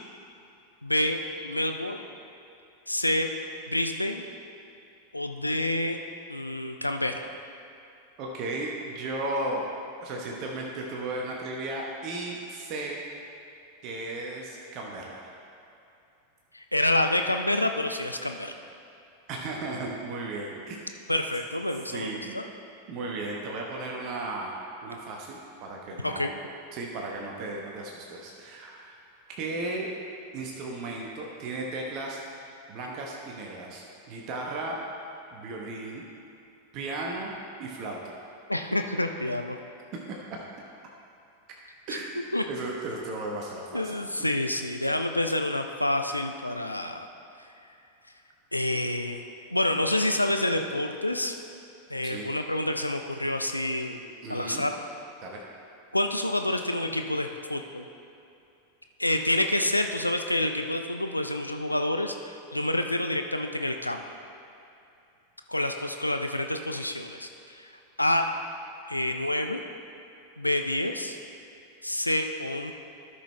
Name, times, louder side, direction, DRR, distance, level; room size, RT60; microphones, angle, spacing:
voice 1, 0.8-2.0 2.9-3.3 3.7-4.2 5.1-6.0 6.3-7.2 16.5-18.5 21.1-22.5 26.0-26.3 38.5-39.6 42.3-42.4 43.7-47.0 48.5-49.2 49.5-51.4 51.9-54.0 54.3-54.7 55.9-57.9 59.0-64.0 65.5-67.7 68.0-68.3 68.9-69.6 70.4-71.2 71.8-72.7, left 1 dB, 85° left, 5 dB, 0.4 m, -28 dB
voice 2, 8.2-9.7 10.0-13.0 13.8-15.2 19.3-21.1 21.9-22.4 22.9-24.5 24.8-26.4 26.7-28.9 29.4-29.9 30.3-32.2 32.7-34.8 35.3-36.0 36.7-37.3 37.6-38.1 40.3-40.4 41.9-42.1 42.5-44.0 52.0-52.3 54.2-54.7 55.2-55.4, right 2 dB, 40° right, -1 dB, 1.0 m, -35 dB
13.0 x 6.3 x 3.3 m, 2.7 s
figure-of-eight pair, 90°, 0 cm